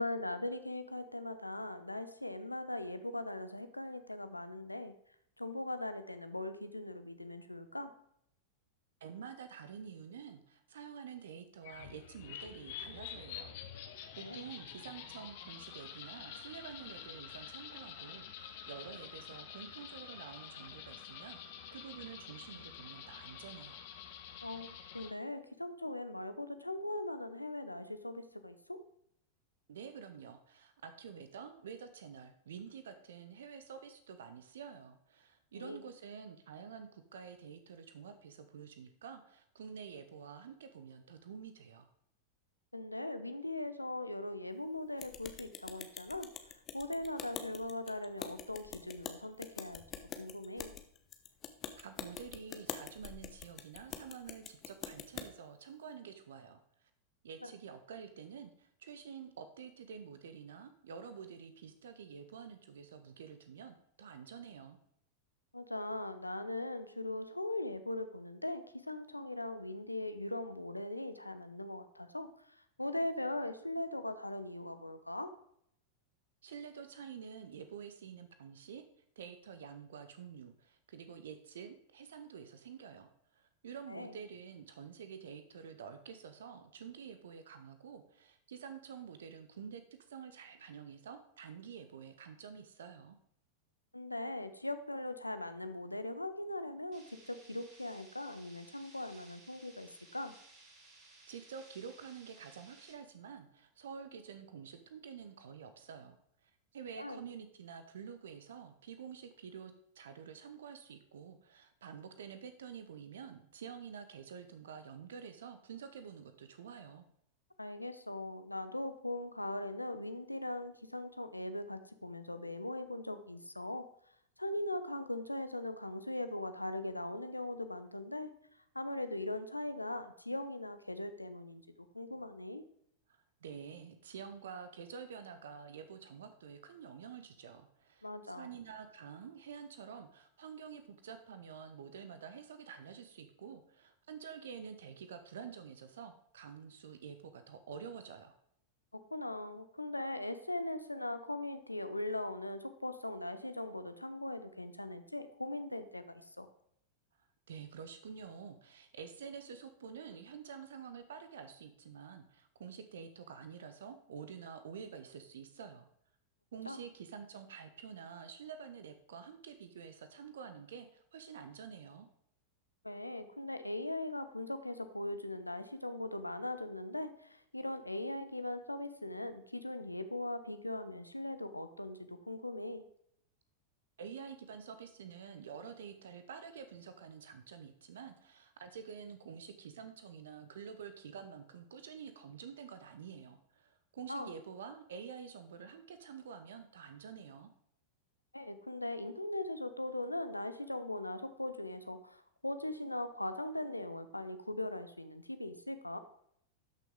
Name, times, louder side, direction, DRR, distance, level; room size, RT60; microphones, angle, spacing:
voice 1, 0.0-4.9 5.4-7.9 14.2-14.4 24.4-28.8 35.5-35.8 42.7-46.3 46.7-50.8 57.4-57.5 65.5-75.3 83.9-84.1 93.9-100.3 107.0-107.2 117.6-123.9 124.4-128.3 128.7-132.6 138.0-138.5 149.1-156.5 166.7-166.8 172.8-182.8 194.1-194.3 198.3-206.0, left 1 dB, 85° left, 11 dB, 0.7 m, -40 dB
voice 2, 9.0-13.6 14.2-23.8 29.7-41.9 51.8-56.6 57.2-64.8 76.4-78.8 79.2-93.2 101.3-106.2 106.4-117.0 133.4-148.4 157.5-165.9 166.5-172.1 184.0-197.5, right 7 dB, 65° right, 9 dB, 0.8 m, -49 dB
sound 1, 11.6-25.1, left 9 dB, 50° left, 1.0 m, -48 dB
sound 2, 45.0-55.3, left 8 dB, 30° left, 0.9 m, -46 dB
sound 3, 96.9-102.9, right 2 dB, 45° right, 3.7 m, -59 dB
12.5 x 6.1 x 3.6 m, 0.71 s
figure-of-eight pair, 90°, 0 cm